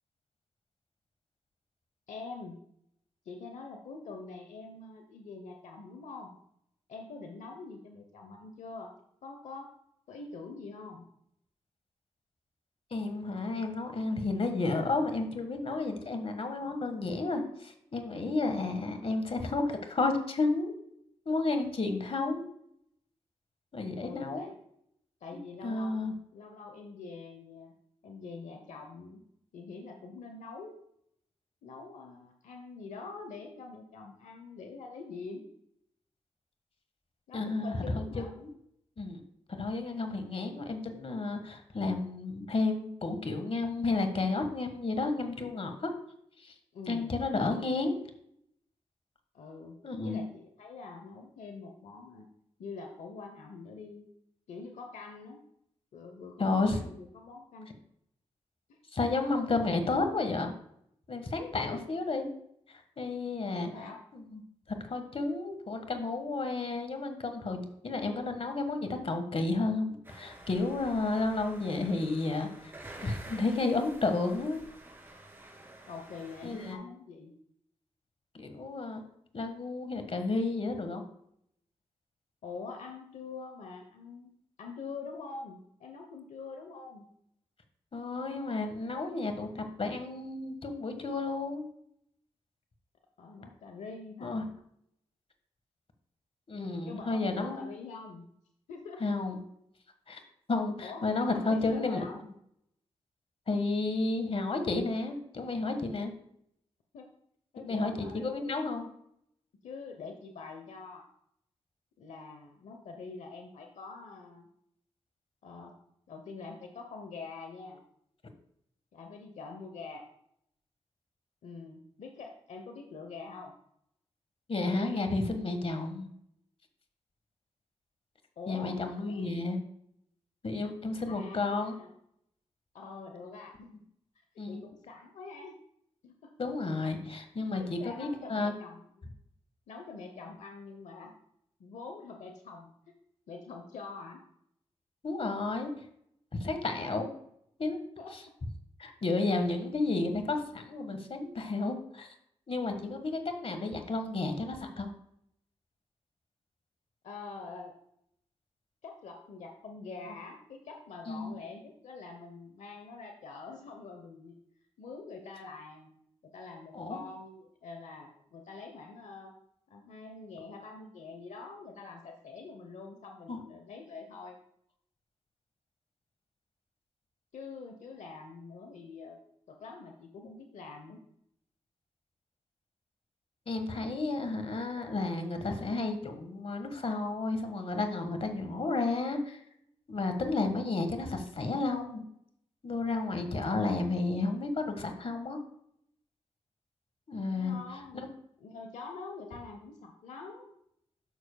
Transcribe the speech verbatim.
Em, chị nghe nói là cuối tuần này em ờ, đi về nhà chồng đúng không? Em có định nấu gì cho mẹ chồng ăn chưa? Có có có ý tưởng gì không? Em hả? Em nấu ăn thì nó dở mà em chưa biết nấu gì, chắc em là nấu mấy món đơn giản rồi. Em nghĩ là em sẽ nấu thịt kho trứng, món ăn truyền thống và dễ Ừ, nấu. tại tại vì lâu lâu Ờ, lâu lâu em về nhà em về nhà chồng, chị nghĩ là cũng nên nấu nấu ờ, ăn gì đó để cho mẹ chồng ăn để ra lấy điện. Nấu à, thịt kho thịt kho trứng hả? trứng. Ừ. Thịt kho trứng ăn không thì ngán quá. Em tính ờ, làm thêm củ kiệu ngâm hay là cà rốt ngâm gì đó, ngâm chua ngọt á, ăn Ừ. cho nó đỡ ngán. Ừ, với Ừ. lại chị thấy là nấu thêm một món à, như là khổ qua hầm nữa đi, kiểu như có canh á, vừa vừa có Trời ơi, món vừa có món canh. sao giống mâm cơm ngày Tết quá vậy? Em sáng tạo xíu đi. Hay à, Sáng tạo. ừ, thịt kho trứng của anh canh khổ qua giống ăn cơm thường, chỉ là em có nên nấu cái món gì đó cầu kỳ hơn không? Kiểu ờ, lâu lâu về thì ờ, để gây ấn tượng á. Cầu kỳ là Hay như là món gì? kiểu uh, lagu hay là cà ri gì đó được không? Ủa, ăn trưa mà, ăn ăn trưa đúng không, em nấu cơm trưa đúng không? Ờ, nhưng mà nấu nhà tụ tập để ăn chung buổi trưa luôn. Ờ, nấu cà ri Ờ, hả? ừ, Nhưng mà thôi có giờ muốn nấu cà nấu. ri không? Không, không, Ủa, mà nấu thịt không kho biết trứng đi mà. sao? Thì hỏi chị nè, chuẩn bị hỏi chị nè. Thế Chuẩn bị chị hỏi hỏi chị chị có biết nấu không? chứ, để chị bày cho. Là nấu cà ri là em phải có à, ờ, đầu tiên là em phải có con gà nha, là em phải đi chợ mua gà. Ừ, biết cái, em có biết lựa gà không? Gà hả? Gà thì xin mẹ chồng. Nhà Ủa, mẹ chồng nuôi gà thì em em xin một con. à, ờ được à. Vậy Ừ, cũng sẵn quá ha. đúng rồi. Nhưng mà Tính chị có ra biết nấu cho mẹ ờ, chồng nấu cho mẹ chồng ăn, nhưng mà vốn là mẹ chồng mẹ chồng cho hả? đúng rồi, sáng tạo. Chứ dựa vào những cái gì người ta có sẵn mà mình sáng tạo. Nhưng mà chị có biết cái cách nào để giặt lông gà cho nó sạch không? Ờ, cách lặt vặt con gà hả? Cái cách mà Ừ. gọn lẹ nhất đó là mình mang nó ra chợ xong rồi mình mướn người ta làm. Người ta làm một Ủa. con ờ, là người ta lấy khoảng ờ, ờ, hai mươi ngàn hay ba mươi ngàn gì đó, người ta làm sạch sẽ cho mình luôn, xong Ủa. mình ờ, lấy về thôi. Chứ chứ làm nữa thì ờ, cực lắm, mà chị cũng không biết làm nữa. Em thấy á, hả, là người ta sẽ hay trụng ờ, nước sôi xong rồi người ta ngồi người ta nhổ ra, và tính làm ở nhà cho nó sạch sẽ lông, đưa ra ngoài chợ làm thì không biết có được sạch không á. À, Không, nó. người chó đó người ta làm cũng sạch lắm.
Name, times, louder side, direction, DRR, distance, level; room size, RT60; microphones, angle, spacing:
voice 1, 2.1-2.6 3.2-6.4 6.9-8.9 9.2-9.7 10.1-11.1 24.0-24.5 25.2-26.0 26.3-27.7 28.0-29.2 29.5-30.8 31.6-35.5 37.3-38.3 46.7-47.2 49.3-52.3 52.6-54.0 54.5-55.4 55.9-57.7 58.7-58.8 61.5-61.9 63.5-64.0 75.9-77.3 82.4-84.3 84.6-87.1 93.2-94.4 96.7-98.3 98.7-99.0 100.8-102.2 106.9-107.1 107.5-108.5 109.6-111.0 112.0-114.5 115.4-115.7 116.1-117.8 118.9-120.0 121.4-123.5 128.4-128.8 129.1-129.4 131.1-131.9 132.7-133.7 134.5-135.5 136.0-136.3 137.6-139.1 139.7-141.1 141.6-142.7 143.3-144.2 148.0-148.1 157.0-157.7 158.8-164.3 164.8-165.9 166.2-169.3 169.7-174.4 177.3-179.2 179.5-181.0 197.3-198.1 198.4-200.5, left 4 dB, 85° left, 4 dB, 0.9 m, -45 dB
voice 2, 12.9-20.7 21.2-22.5 23.7-24.5 25.6-26.1 37.3-38.5 39.0-39.2 39.5-45.9 46.4-46.5 46.9-47.9 49.8-50.2 56.4-56.8 58.9-60.5 61.1-62.3 62.7-63.7 64.1-64.4 64.7-72.7 73.0-74.6 76.4-76.8 78.3-79.0 79.3-81.0 87.9-91.7 94.2-94.4 96.5-97.6 99.0-99.4 100.1-100.2 100.5-102.0 103.5-106.1 107.7-108.9 124.5-126.1 128.5-129.6 130.4-131.8 134.4-134.6 136.4-138.5 145.0-145.7 146.3-147.1 147.6-147.8 148.8-152.1 152.5-154.9 161.1-161.4 166.7-167.0 173.3-173.4 183.5-189.4 189.9-192.0 192.6-195.4 197.1-197.6, left 3 dB, 55° left, 6 dB, 1.5 m, -32 dB
sound 1, 70.0-76.7, right 1 dB, 20° right, 2.8 m, -50 dB
12.0 x 6.4 x 2.3 m, 0.71 s
supercardioid pair, 45°, 12 cm